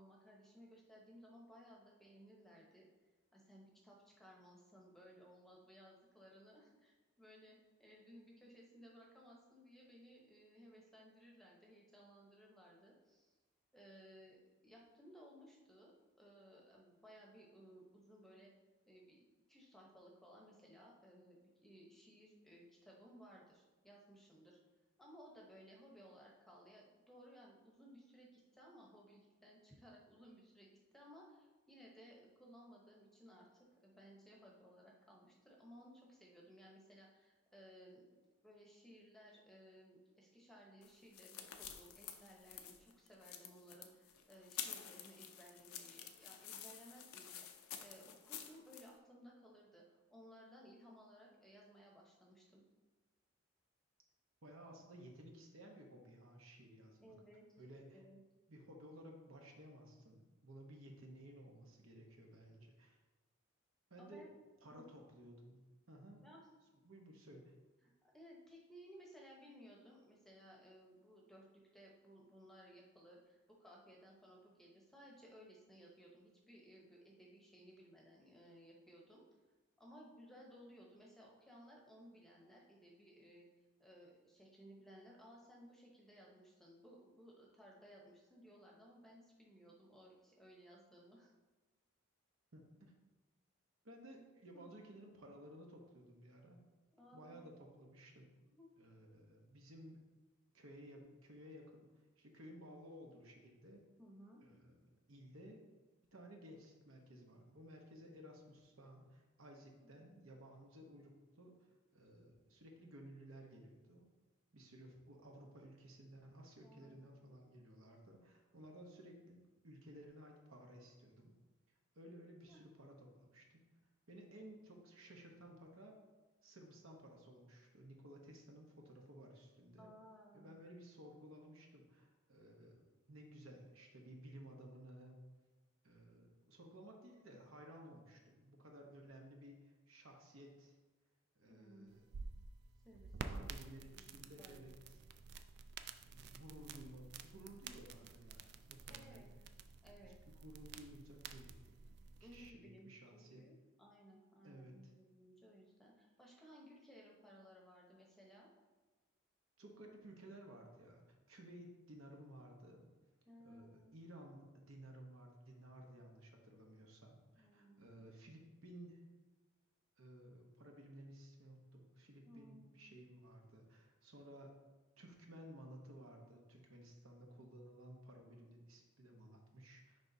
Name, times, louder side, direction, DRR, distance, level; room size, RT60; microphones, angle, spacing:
voice 1, 0.0-2.9 3.3-13.4 13.7-14.4 14.6-15.9 16.2-18.5 18.9-24.6 25.0-52.6 57.0-57.5 57.9-58.2 64.0-64.3 64.7-64.9 66.2-66.5 67.8-71.5 71.7-79.2 79.8-83.5 83.8-91.3 94.5-94.7 96.9-97.5 98.5-98.7 104.0-104.4 109.8-110.3 116.6-117.1 122.5-122.6 129.8-130.5 141.4-142.0 142.8-143.5 143.9-144.7 148.9-149.3 149.8-150.2 152.2-158.5 163.3-163.9 167.4-167.9 172.3-172.8, equal, ahead, -3 dB, 0.9 m, -60 dB
sound 1, 40.8-48.9, left 9 dB, 90° left, 0.6 m, -50 dB
voice 2, 54.4-57.1 57.6-58.0 58.5-63.0 63.9-64.3 64.6-65.6 65.9-66.2 66.8-67.5 92.5-92.9 93.8-96.6 97.1-98.3 98.8-100.0 100.5-101.9 102.2-103.8 104.4-104.7 105.1-105.7 106.1-111.5 111.9-114.1 114.5-121.3 121.9-123.6 124.1-126.0 126.4-129.9 130.3-132.8 133.1-135.2 135.8-140.7 141.3-142.1 143.3-145.0 146.0-149.3 150.3-151.5 152.2-153.4 154.4-154.7 159.6-162.9 163.4-169.0 170.0-174.6 175.0-180.0, right 1 dB, 75° right, 1 dB, 1.0 m, -57 dB
sound 2, 141.9-152.5, right 4 dB, 50° right, 0.3 m, -52 dB
9.9 x 3.5 x 2.7 m, 1.3 s
head